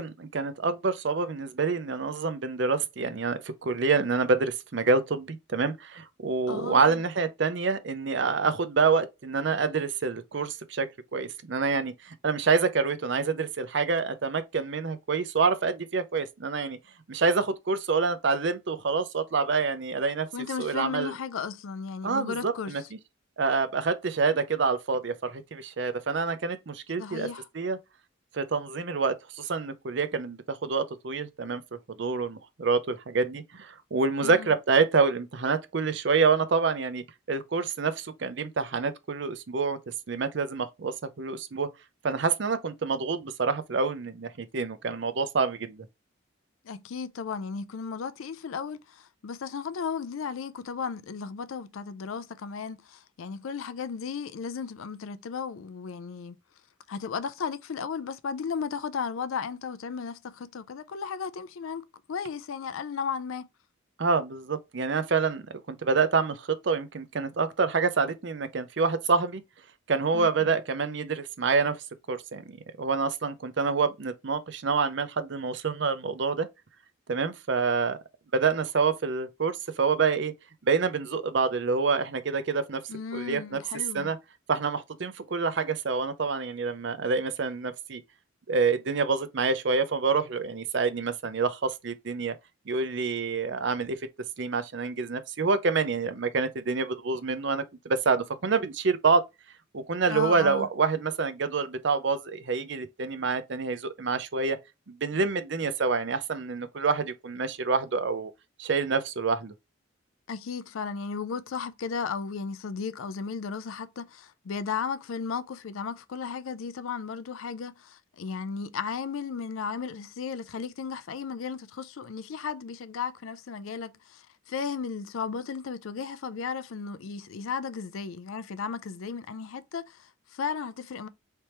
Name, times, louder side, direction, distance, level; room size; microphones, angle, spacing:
voice 1, 0.0-16.8 17.1-20.3 20.6-21.1 22.0-22.8 23.4-27.3 27.5-27.8 28.3-31.6 32.0-39.8 40.1-41.7 42.0-45.9 64.0-69.4 69.9-71.8 72.1-76.5 77.1-78.0 78.3-80.3 80.7-82.8 83.1-83.6 83.9-84.2 84.5-88.0 88.5-92.3 92.7-94.0 94.4-99.2 99.7-104.6 104.9-108.3 108.6-109.5, right 4 dB, 60° right, 0.5 m, -27 dB
voice 2, 6.5-7.0 20.3-22.8 27.0-27.5 34.2-34.5 46.6-56.4 56.9-63.5 70.1-70.3 82.9-84.1 100.1-100.7 110.3-131.1, left 6 dB, 80° left, 0.4 m, -35 dB
3.4 x 3.0 x 4.2 m
head